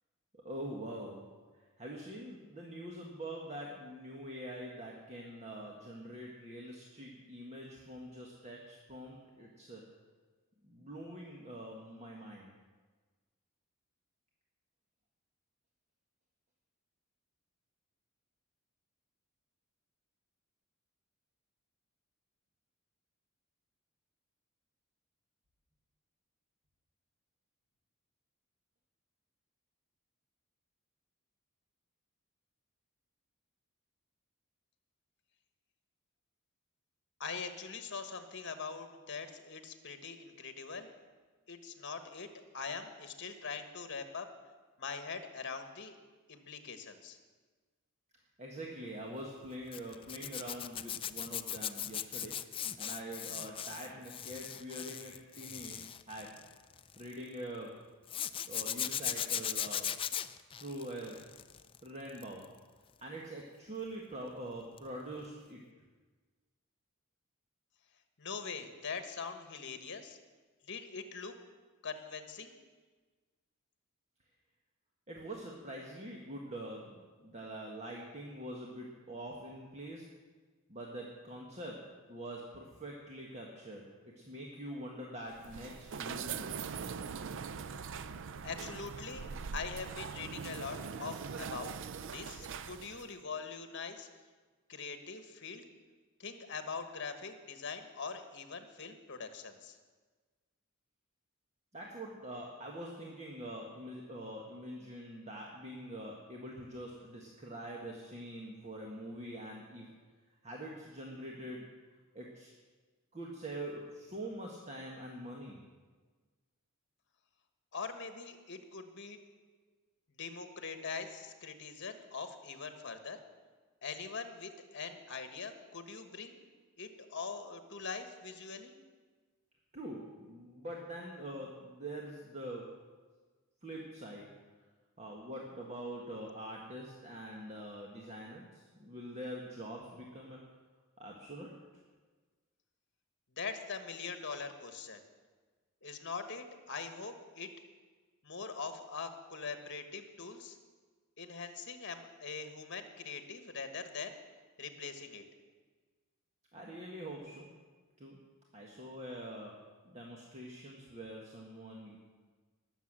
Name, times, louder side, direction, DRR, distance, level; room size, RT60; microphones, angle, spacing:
voice 1, 0.3-9.8 10.6-12.5 48.4-56.4 56.9-57.8 58.2-59.9 60.5-61.2 61.8-62.5 63.0-65.6 75.1-80.1 80.7-86.5 101.7-109.9 110.3-112.5 113.1-115.6 129.7-132.8 133.6-134.4 135.0-140.4 141.0-141.6 156.5-157.5 158.0-158.2 158.5-162.0, right 1 dB, 30° right, -1 dB, 1.5 m, -45 dB
voice 2, 37.2-40.9 41.5-44.3 44.8-46.0 46.3-47.2 68.2-70.2 70.6-71.4 71.8-72.5 88.4-91.8 92.1-94.1 94.7-95.7 96.2-99.8 117.7-119.2 120.2-123.2 123.8-126.5 126.8-128.8 143.4-145.0 145.8-147.5 148.2-150.6 151.2-154.2 154.6-155.2, left 5 dB, 55° left, 8 dB, 1.4 m, -42 dB
Zipper (clothing), 49.7-57.1 58.1-61.8 62.1-62.5 64.8-64.9 65.2-65.3, left 10 dB, 25° left, 0.4 m, -38 dB
sound 1, 85.3-93.1, right 6 dB, 60° right, 0.5 m, -42 dB
19.5 x 7.3 x 7.5 m, 1.4 s
head